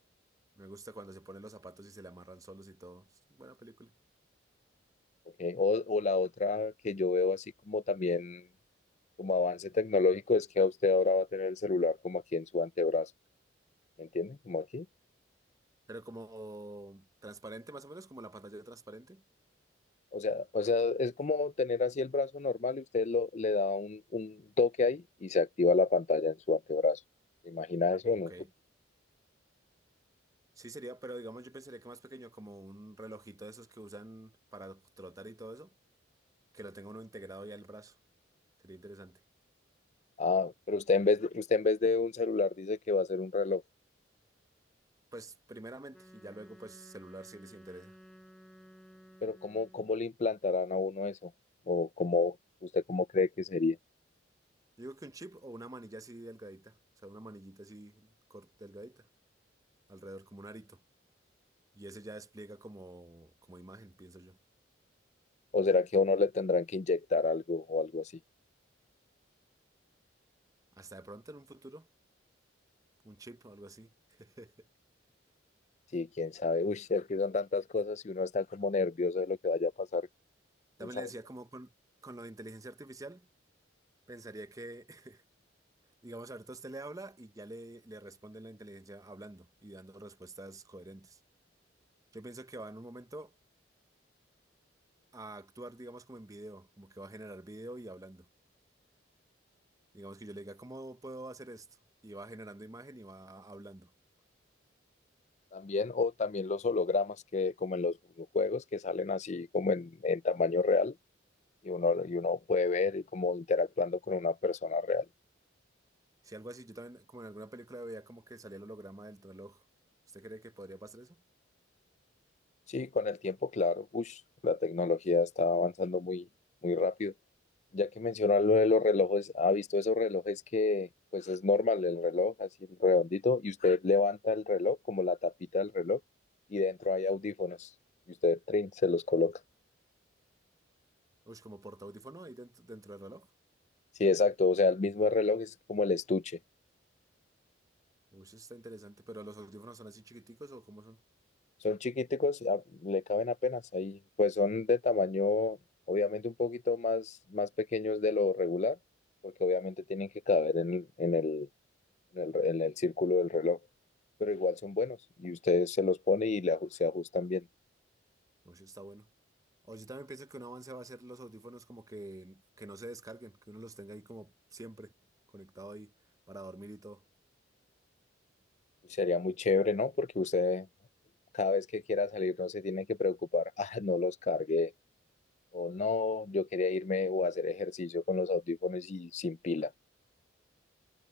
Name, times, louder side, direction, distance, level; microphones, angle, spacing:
voice 1, 0.6-3.9 15.9-19.2 28.3-28.5 30.6-35.7 36.5-38.0 38.6-39.2 45.1-48.0 54.8-59.1 59.9-60.8 61.7-64.4 70.8-71.9 73.0-74.7 80.8-81.7 82.0-83.3 84.1-85.2 86.0-91.2 92.1-93.3 95.1-98.3 99.9-101.7 102.0-103.9 116.2-119.6 120.1-121.2 141.3-143.3 148.1-151.0 168.4-169.1 169.7-174.9 175.3-175.9 176.3-177.0, right 1 dB, 15° right, 0.6 m, -47 dB
voice 2, 5.4-8.4 9.2-13.1 14.0-14.9 20.1-27.0 27.4-28.3 40.2-43.6 49.2-51.3 51.7-52.4 52.6-53.8 65.5-68.1 75.9-80.1 81.0-81.1 105.5-110.9 111.6-115.1 122.7-126.3 126.6-127.1 127.7-132.5 132.8-136.0 136.5-137.7 138.2-139.4 144.0-146.4 151.6-155.6 155.9-158.8 159.2-161.5 162.1-163.6 164.2-167.4 179.0-180.7 181.3-184.7 185.5-189.7, left 4 dB, 35° left, 0.4 m, -29 dB
Wind instrument woodwind instrument, 45.9-50.1, equal, ahead, 6.4 m, -56 dB
head